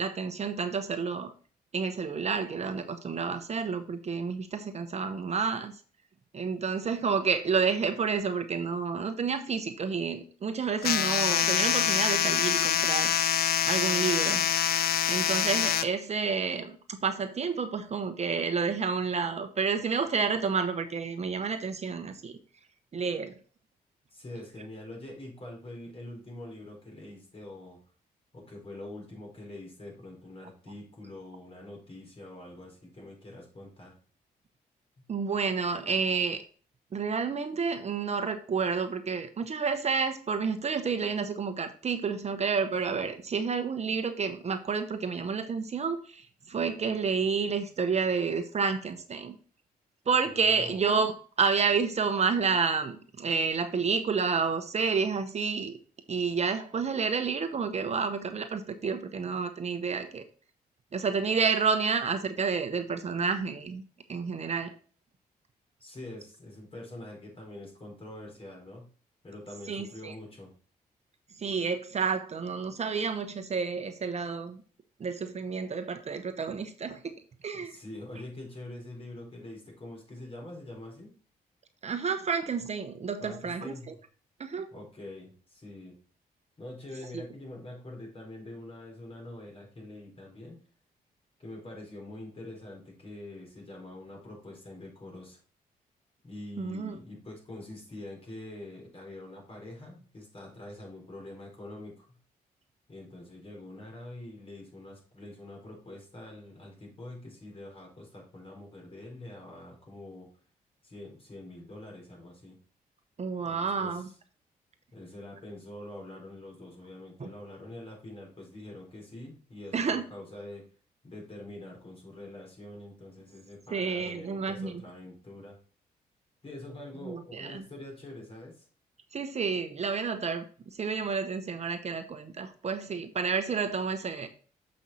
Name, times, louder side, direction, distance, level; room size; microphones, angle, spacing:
voice 1, 0.0-1.3 1.7-5.7 6.3-13.1 13.6-14.5 15.1-22.4 22.9-23.4 35.1-36.4 36.9-49.4 50.1-51.1 51.4-55.7 56.1-60.2 60.9-63.8 64.1-64.8 69.7-70.1 71.4-74.6 75.0-77.1 77.4-77.8 81.8-83.7 84.4-84.7 87.1-87.2 96.6-96.9 113.2-114.1 117.2-117.3 119.7-120.0 123.7-124.8 127.0-127.6 129.1-130.4 130.7-134.3, right 5 dB, 45° right, 0.9 m, -30 dB
sound 1, 10.8-15.8, left 10 dB, 75° left, 0.6 m, -25 dB
voice 2, 24.1-27.8 28.3-33.9 35.0-35.1 50.2-50.8 65.8-68.8 69.2-70.5 77.5-81.1 83.2-84.0 84.7-86.0 86.6-90.6 91.4-95.4 96.2-102.0 102.9-110.3 110.8-112.6 113.5-114.1 114.9-120.6 121.0-125.6 126.4-128.7, left 1 dB, 35° left, 4.6 m, -45 dB
7.4 x 5.4 x 4.2 m
cardioid pair, 80°, 16 cm